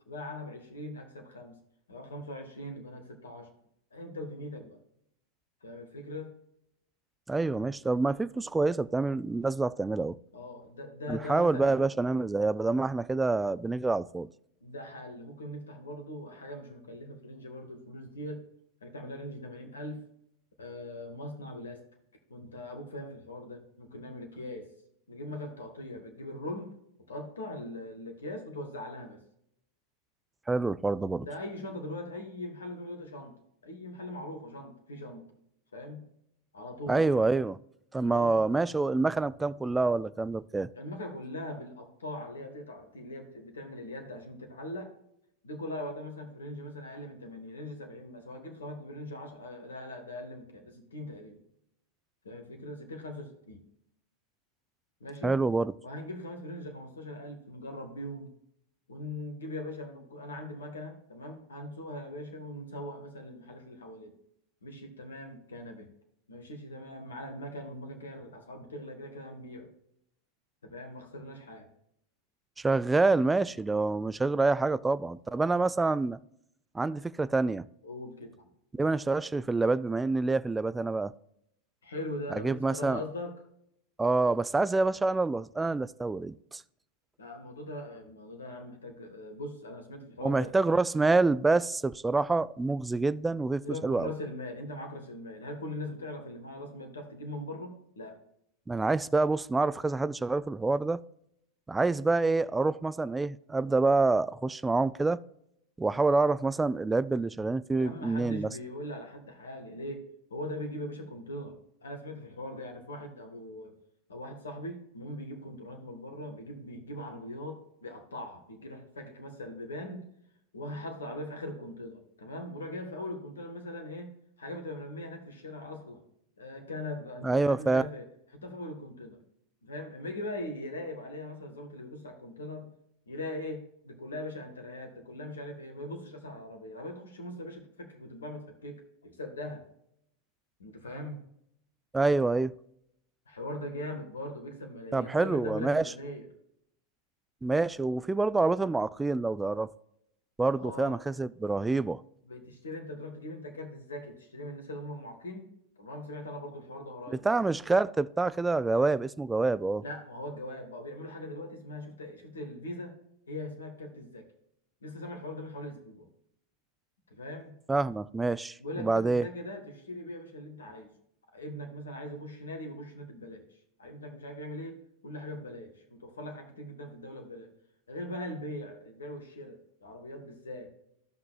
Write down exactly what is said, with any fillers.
بقى انا ب عشرين اكسب خمسة، لو خمسة وعشرين يبقى انا كسبت عشرة. انت ودنيتك بقى، فاهم الفكره؟ ايوه ماشي. طب ما في فلوس كويسه بتعمل، الناس بتعرف تعملها اهو. اه ده ده ده هنحاول بقى يا مثلا. باشا نعمل زيها، بدل ما احنا كده بنجري على الفاضي. ده حل. ممكن نفتح برضو حاجه مش مكلفه في رينج برضو الفلوس ديت، انك تعملها رينج ثمانين ألف. آه مصنع بلاستيك، وانت ابوك فاهم في الحوار ده. ممكن نعمل اكياس، نجيب مكان تقطيع بتجيب الرول وتقطع ال- الاكياس وتوزع لها بس. حلو الحوار ده برضه. ده اي شنطه دلوقتي، اي محل بيعمل دلوقتي شنطه، اي محل معروفه شنطه في شنطه، فاهم؟ على طول. ايوه ايوه. طب ما هو ماشي، هو المكنه بكام كلها ولا الكلام ده بكام؟ المكنه كلها بالقطاعه اللي هي بتقطع، اللي هي بت- بتعمل اليد عشان تتعلق، دي كلها لوحدها مثلا في رينج مثلا اقل من ثمانين، رينج سبعين مثلا. وهتجيب خامات برينج عشرة. آه، لا لا ده اقل من كده، ده ستين تقريبا. فاهم الفكره؟ ستين خمسة وستين. ماشي. حلو برضه. وهنجيب خامات برينج خمستاشر ألف نجرب بيهم. ونجيب يا باشا من... انا عندي المكنه تمام، هنسوقها يا باشا ونسوق مثلا للمحلات اللي حوالينا. مشيت تمام كان به، ما مشيتش تمام معانا المكن، والمكن كده الاسعار بتغلى كده كده هنبيعه. انت فاهم؟ ما خسرناش حاجه. شغال ماشي لو مش هجري اي حاجه طبعا. طب انا مثلا عندي فكره تانية. قول كده. ليه ما نشتغلش في اللابات بما ان ليا في اللابات انا بقى؟ حلو ده، اجيب الاستيراد مثلا. قصدك؟ اه بس عايز يا باشا انا اللي انا اللي استورد. لا الموضوع ده، الموضوع ده يا عم محتاج. بص انا سمعت في هو الحوار ده. محتاج راس مال بس بصراحه مجزي جدا وفيه فلوس سيبك من حلوه قوي. راس المال، انت معاك راس المال. هل كل الناس بتعرف اللي معاها راس مال بتعرف تجيب من بره؟ لا. ما انا عايز بقى، بص نعرف كذا حد شغال في الحوار ده. عايز بقى ايه، اروح مثلا ايه، ابدا بقى اخش معاهم كده واحاول اعرف مثلا العيب اللي شغالين يا فيه عم منين محدش مثلا. بيقول على حد حاجه ليه. هو ده بيجيب يا باشا كونتينر. انا سمعت في الحوار ده، يعني في واحد ابو او واحد صاحبي المهم بيجيب كونتينرات من بره، بيجيب بيجيب عربيات بيقطعها، بيجي يروح فاكك مثلا البيبان وحاطط العربيه في اخر الكونتينر تمام، وراح جايب في اول الكونتينر مثلا ايه حاجه بتبقى مرميه هناك في الشارع اصلا. آه كنب ايوه غسال مش عارف فاهم. ايه، يحطها في اول الكونتينر. فاهم؟ لما يجي بقى يراقب عليها مثلا الظابط اللي بيبص على الكونتينر، يلاقي ايه ده كلها يا باشا انتريات، ده كلها مش عارف ايه، ما يبصش اصلا على العربيه. العربيه تخش مصر يا باشا تتفكك وتتباع متفككه، تكسب دهب. انت فاهم؟ ايوه ايوه. الحوار ده جامد برضه، بيكسب طب ملايين، كل ده حلو ماشي. بالتغليف. ماشي، وفي برضه عربيات المعاقين لو تعرفها، برضه فيها اه. مكاسب رهيبه. بتشتري انت تروح تجيب انت كارت الذكي تشتري من الناس اللي هم معاقين. تمام، سمعت انا برضه الحوار ده قريب. بتاع مش كارت، بتاع كده جواب، اسمه جواب اه. لا ما هو الجواب بقى بيعملوا حاجه دلوقتي اسمها، شفت شفت الفيزا؟ هي اسمها الكارت الذكي. لسه سامع الحوار ده من حوالي اسبوع. انت فاهم؟ فاهمك ماشي، بيقول لك الكارت وبعدين؟ الذكي ده تشتري بيه يا باشا اللي انت عايزه. ابنك مثلا عايز يخش نادي بيخش نادي ببلاش، ابنك مش عارف يعمل ايه، كل حاجه ببلاش، متوفر لك حاجات كتير جدا في الدوله ببلاش. غير بقى البيع البيع والشراء العربيات بالذات.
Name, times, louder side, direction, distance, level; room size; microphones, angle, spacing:
voice 1, 0.1-1.6 1.9-3.5 3.9-4.8 5.6-6.3 10.3-11.7 14.6-18.4 18.8-20.0 20.6-21.8 22.3-24.7 25.1-26.7 27.1-29.2 31.2-33.3 33.6-35.3 35.7-36.1 36.5-37.0 38.1-38.4 40.7-44.9 45.4-51.4 52.2-53.6 55.0-55.3 55.8-58.3 58.9-64.2 64.6-65.9 66.3-69.7 70.6-71.7 77.8-78.5 81.8-83.4 87.2-90.5 93.6-98.2 107.8-113.8 114.1-120.1 120.5-126.0 126.4-128.0 128.3-129.2 129.6-132.7 133.1-139.6 140.6-141.2 143.3-146.2 150.6-151.0 152.2-155.5 155.8-157.3 159.8-162.9 163.3-164.3 164.8-166.1 167.1-167.5 168.6-170.9 171.3-173.5 173.8-174.8 175.0-177.5 177.9-180.7, left 1 dB, 70° left, 1.6 m, -41 dB
voice 2, 7.3-10.1 11.1-14.3 30.5-31.3 36.9-37.6 37.9-40.7 55.2-55.7 72.6-76.2 76.7-77.7 78.8-81.1 82.3-83.0 84.0-86.6 90.2-94.1 98.7-101.0 101.7-105.2 105.8-108.5 127.2-127.8 141.9-142.5 144.9-145.9 147.4-149.7 150.4-152.0 157.1-159.8 167.7-169.2, right 3 dB, 10° right, 0.3 m, -27 dB
15.5 x 5.9 x 2.4 m
figure-of-eight pair, 90°, 0 cm